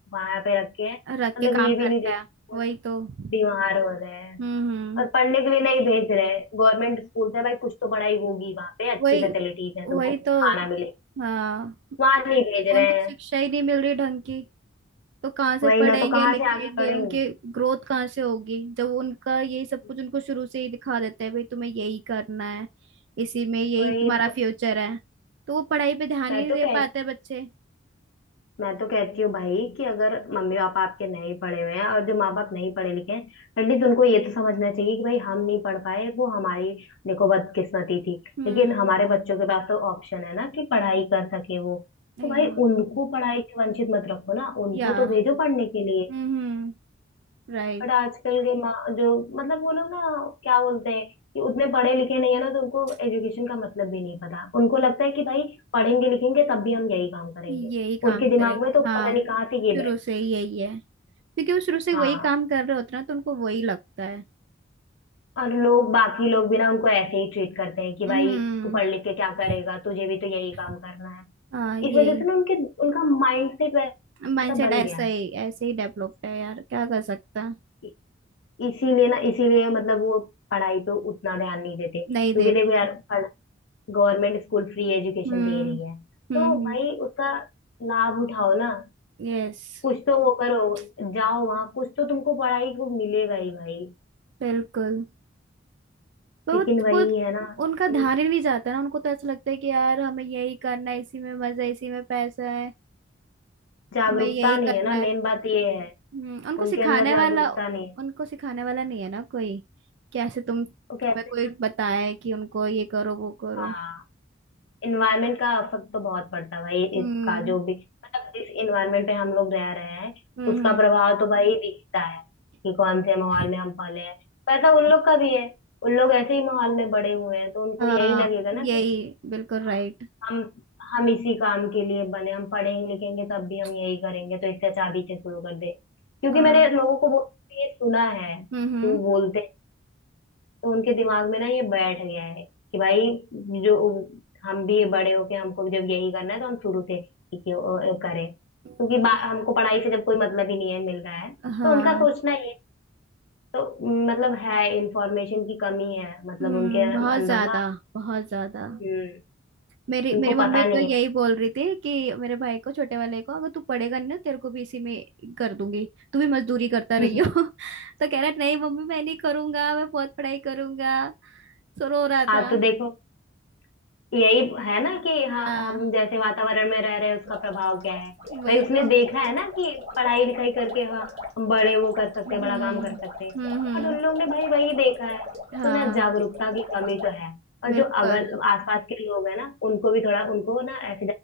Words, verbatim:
वहां पे रख के रख के मतलब ये काम भी नहीं करते हैं। वही तो। बीमार हो रहे हैं हम्म और हम्म। पढ़ने के लिए नहीं भेज रहे। गवर्नमेंट स्कूल से भाई कुछ तो पढ़ाई होगी वहां पे, अच्छी वही फैसिलिटीज है, तुमको वही तो। खाना मिले, हाँ। वहां नहीं भेज रहे उनको हैं। शिक्षा ही नहीं मिल रही ढंग की, तो कहाँ से वही ना, तो पढ़ेंगे कहाँ से आगे लिखेंगे, पढ़ेंगे। उनकी ग्रोथ कहाँ से होगी जब उनका यही सब कुछ उनको शुरू से ही दिखा देते हैं, भाई तुम्हें यही करना है, इसी में यही वही तुम्हारा तो फ्यूचर है, तो वो पढ़ाई पे ध्यान ही मैं नहीं तो दे कह पाते बच्चे। मैं तो कहती हूँ भाई कि अगर मम्मी पापा आपके नहीं पढ़े हुए हैं और जो माँ बाप नहीं पढ़े लिखे हैं, एटलीस्ट उनको ये तो समझना चाहिए कि भाई हम नहीं पढ़ पाए, वो हमारी देखो बदकिस्मती थी, लेकिन हम्म। हमारे बच्चों के पास तो ऑप्शन है ना कि पढ़ाई कर सके वो। तो भाई या उनको पढ़ाई से वंचित मत रखो ना, या उनको तो भेजो पढ़ने के लिए। हम्म। But right. आजकल के माँ जो मतलब वो लोग ना क्या बोलते हैं कि उतने पढ़े लिखे नहीं है ना, तो उनको एजुकेशन का मतलब भी नहीं पता। उनको लगता है कि भाई पढ़ेंगे लिखेंगे तब भी हम यही काम करेंगे। यही काम उनके दिमाग में तो करेंगे, पता हाँ। नहीं कहाँ से ये शुरू बैठ। से ही यही है, क्योंकि वो शुरू से वही हाँ, काम कर रहे होते हैं ना, तो उनको वही लगता है। और लोग बाकी लोग भी ना उनको ऐसे ही ट्रीट करते हैं कि भाई तू हम्म। पढ़ लिख के क्या करेगा, तुझे भी तो यही काम करना है। हाँ इस वजह से यही। ना उनके उनका माइंड सेट वैसा माइंडसेट बन गया ऐसा है। ही ऐसे ही डेवलप्ड है यार, क्या कर सकता है। इ- इसीलिए ना, इसीलिए मतलब वो पढ़ाई पे उतना ध्यान नहीं देते, नहीं क्योंकि देखो देते। यार गवर्नमेंट स्कूल फ्री एजुकेशन दे रही हम्म है, तो हम्म। भाई उसका लाभ उठाओ ना। यस। कुछ तो वो करो, जाओ वहां, कुछ तो तुमको पढ़ाई को मिलेगा ही भाई। बिल्कुल। तो लेकिन वो वही है ना उनका कि ध्यान ही नहीं जाता ना, उनको तो ऐसा लगता है कि यार हमें यही करना है, इसी में मजा है, इसी में पैसा है, हमें जागरूकता यही नहीं है करना ना, है। मेन बात ये है। हम्म, उनको उनके अंदर सिखाने वाला जागरूकता नहीं है। उनको सिखाने वाला नहीं है ना कोई, कैसे तुम तो तुम्हें कैसे। कोई बताए कि उनको ये करो वो करो। हाँ, इन्वायरमेंट का असर तो बहुत पड़ता है भाई, इसका हम्म जो भी मतलब जिस इन्वायरमेंट पे हम लोग रह रहे हैं उसका हम्म। प्रभाव तो भाई दिखता है कि कौन से माहौल में हम पले हैं। पैसा उन लोग का भी है, उन लोग ऐसे ही माहौल में बड़े हुए हैं, तो उनको यही हाँ लगेगा ना कि यही, बिल्कुल राइट। हम हम इसी काम के लिए बने, हम पढ़ेंगे लिखेंगे तब भी हम यही करेंगे, तो इससे अच्छा अभी से शुरू कर दे। क्योंकि मैंने हाँ। लोगों को वो- ये सुना है हम्म कि वो हम्म। बोलते हैं, तो उनके दिमाग में ना ये बैठ गया है कि भाई जो हम भी बड़े होके हमको जब यही करना है तो हम शुरू से ही क्यों अ, करें, क्योंकि बा- हमको पढ़ाई से जब कोई मतलब ही नहीं है मिल रहा है, तो उनका हाँ। सोचना ये तो मतलब है इंफॉर्मेशन की कमी है मतलब उनके हम्म बहुत अंदर ना। ज्यादा, बहुत ज्यादा। हम्म, मेरी उनको मेरी मम्मी पता तो नहीं है। यही बोल रही थी कि मेरे भाई को, छोटे वाले को, अगर तू पढ़ेगा नहीं ना तेरे को भी इसी में कर दूंगी, तू भी मजदूरी करता रही हो। तो कह रहा नहीं मम्मी मैं नहीं करूंगा, मैं बहुत पढ़ाई करूंगा, सो रो रहा हाँ था। तो देखो यही है ना कि हाँ हाँ। हम जैसे वातावरण में रह रहे हैं उसका प्रभाव क्या है। भाई वही उसने तो। देखा है ना कि पढ़ाई लिखाई करके हाँ हम बड़े वो कर सकते हैं, बड़ा काम कर हम्म सकते हैं। हम्म और उन हम्म। लोग ने भाई वही देखा है, तो ना हाँ जागरूकता की कमी तो है। और जो बिल्कुल। अगल आसपास के लोग हैं ना उनको भी थोड़ा, उनको ना ऐसे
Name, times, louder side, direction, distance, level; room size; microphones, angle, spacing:
voice 1, 0.1-1.0 1.4-2.1 2.5-2.6 3.3-4.4 5.0-10.0 10.4-10.9 12.0-13.1 15.6-17.2 23.8-24.3 26.3-26.8 28.6-33.3 33.6-41.8 42.2-46.1 47.8-51.1 51.3-57.7 58.0-59.9 61.9-62.3 65.4-68.4 68.7-71.2 71.8-73.9 74.5-75.1 78.6-82.0 82.3-83.3 83.9-86.0 86.3-87.4 87.8-88.8 89.8-93.9 96.5-97.6 97.9-98.0 103.9-105.9 106.6-107.9 111.0-111.2 113.6-114.0 114.8-117.8 118.1-120.1 120.5-122.2 122.6-124.1 124.5-125.5 125.8-128.7 130.2-130.5 130.8-135.7 136.2-138.5 138.8-139.5 140.6-142.5 142.7-144.2 144.4-147.0 147.3-148.3 148.8-151.3 151.6-152.5 153.5-157.6 158.8-159.2 160.1-160.9 167.0-167.2 172.3-172.9 174.1-178.1 178.5-183.3 183.7-185.3 185.6-191.1, left 4 dB, 75° left, 0.5 m, -23 dB
voice 2, 1.1-2.2 2.5-3.3 4.4-5.1 9.0-9.3 9.8-10.6 11.2-11.7 12.7-12.9 13.3-14.4 15.2-22.7 23.2-25.0 25.5-27.5 38.4-38.7 42.2-42.6 44.7-45.2 46.1-46.7 47.5-47.8 57.5-59.2 59.7-60.8 61.4-64.2 68.1-68.8 69.5-69.6 71.5-72.2 74.2-77.6 82.1-82.5 85.2-85.8 86.3-86.8 89.2-89.8 94.4-95.1 96.5-97.1 97.6-102.7 104.1-104.6 104.8-105.1 106.1-107.6 108.0-109.6 110.1-110.7 111.1-113.8 116.9-117.6 120.4-120.8 123.4-123.5 127.8-128.3 128.5-129.9 136.3-136.7 138.5-139.0 148.7-148.8 151.4-152.1 156.4-158.8 159.9-165.9 166.1-171.4 171.8-172.6 175.3-175.8 178.3-178.9 182.3-183.0 183.3-184.0 185.5-186.0 187.7-188.3, right 6 dB, 65° right, 0.3 m, -26 dB
sound 1, 177.2-187.1, left 3 dB, 35° right, 1.0 m, -38 dB
3.0 x 2.4 x 2.5 m
head